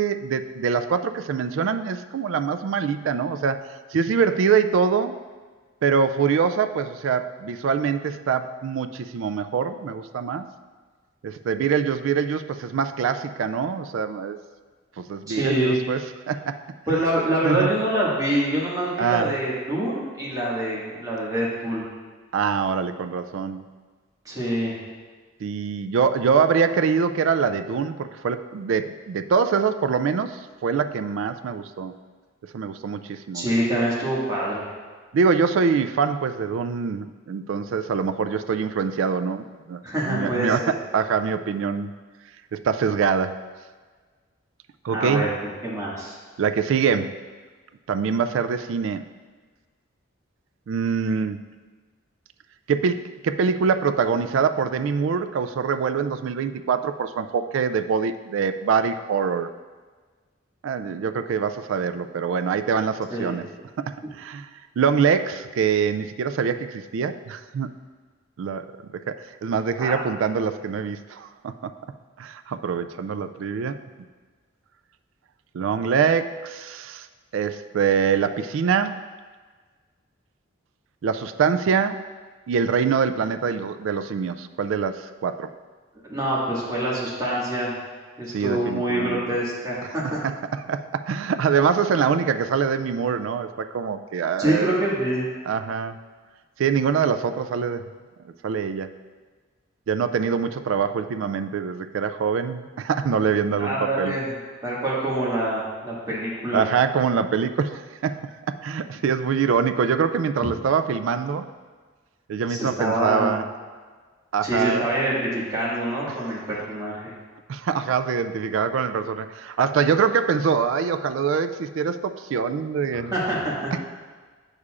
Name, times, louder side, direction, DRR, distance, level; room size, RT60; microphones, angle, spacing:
voice 1, 0.0-3.6 3.9-5.1 5.8-10.5 11.2-14.4 15.0-16.0 16.3-16.6 17.4-17.7 19.0-19.4 22.3-23.6 25.4-31.9 32.5-33.5 35.1-41.9 42.5-43.4 44.8-45.3 46.4-47.2 47.9-49.0 50.7-51.4 52.7-59.5 60.6-63.4 63.8-64.5 64.8-67.7 68.4-68.7 69.1-71.7 72.2-73.8 75.5-77.1 77.3-79.0 81.0-82.0 82.5-85.5 88.3-89.2 90.2-94.7 95.5-96.0 96.6-97.8 98.4-98.9 99.9-104.2 106.5-111.5 112.3-113.5 114.3-114.9 116.1-116.3 117.5-123.1 123.7-123.8, right 6 dB, 70° right, 10 dB, 0.3 m, -24 dB
voice 2, 15.3-15.8 16.9-21.9 24.3-24.8 33.3-34.7 39.8-40.7 44.9-45.3 45.6-46.2 63.1-63.4 69.8-70.0 86.1-87.8 88.2-90.2 94.4-95.3 103.6-104.3 104.6-106.7 112.5-113.4 114.4-117.1 122.9-123.7, right 1 dB, 20° right, -7 dB, 1.8 m, -25 dB
8.3 x 6.4 x 2.5 m, 1.4 s
head